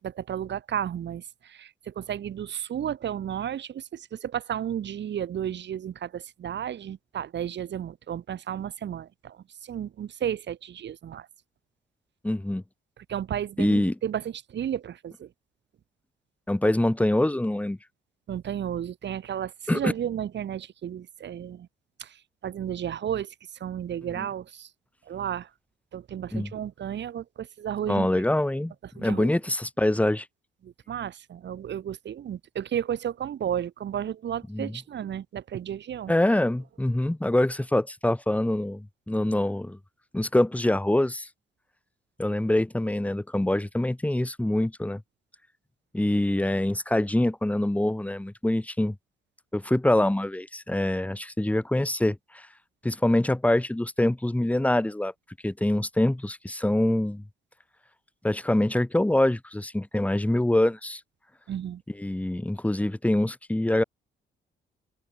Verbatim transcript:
dá até para alugar carro, mas você consegue ir do sul até o norte. Você, se você passar um dia, dois dias em cada cidade, tá, dez dias é muito. Vamos pensar uma semana, então, sim, uns seis, sete dias no máximo. Uhum. Porque é um país bem, que E tem bastante trilha para fazer. é um país montanhoso? Não lembro. Montanhoso. Tem aquelas. Você já viu na internet aqueles é, fazendas de arroz que são em degraus? É lá. Então tem bastante Hum. montanha com esses Ó, arrozinhos. legal, hein? Bastante É arroz. bonita essas paisagens. Muito massa. Eu, eu gostei muito. Eu queria conhecer o Camboja. O Camboja é do lado do Hum. Vietnã, né? Dá pra ir de avião. É, uhum. Agora que você fala, você tava falando no, no- no- nos campos de arroz, eu lembrei também, né, do Camboja. Também tem isso muito, né? E é em escadinha quando é no morro, né? Muito bonitinho. Eu fui pra lá uma vez. É, acho que você devia conhecer. Principalmente a parte dos templos milenares lá, porque tem uns templos que são praticamente arqueológicos, assim, que tem mais de mil anos. Uhum. E inclusive tem uns que a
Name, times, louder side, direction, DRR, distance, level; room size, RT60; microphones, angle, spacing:
voice 1, 0.0-9.4 9.6-11.3 13.1-15.3 18.3-21.7 22.0-22.2 22.4-23.3 23.6-24.7 25.1-25.5 25.9-28.2 29.0-29.3 30.6-36.1 61.5-61.8, right 9 dB, 65° right, 4.3 m, -33 dB
voice 2, 12.2-12.6 13.6-14.0 16.5-17.8 19.7-19.9 24.2-24.3 26.3-26.5 27.9-28.7 29.0-30.3 34.5-34.8 36.1-39.8 40.1-41.3 42.2-45.0 45.9-49.0 49.5-52.5 52.8-55.1 55.4-57.2 58.2-61.0 61.9-63.8, left 1 dB, 5° left, 2.0 m, -25 dB
open air
cardioid pair, 90°, 20 cm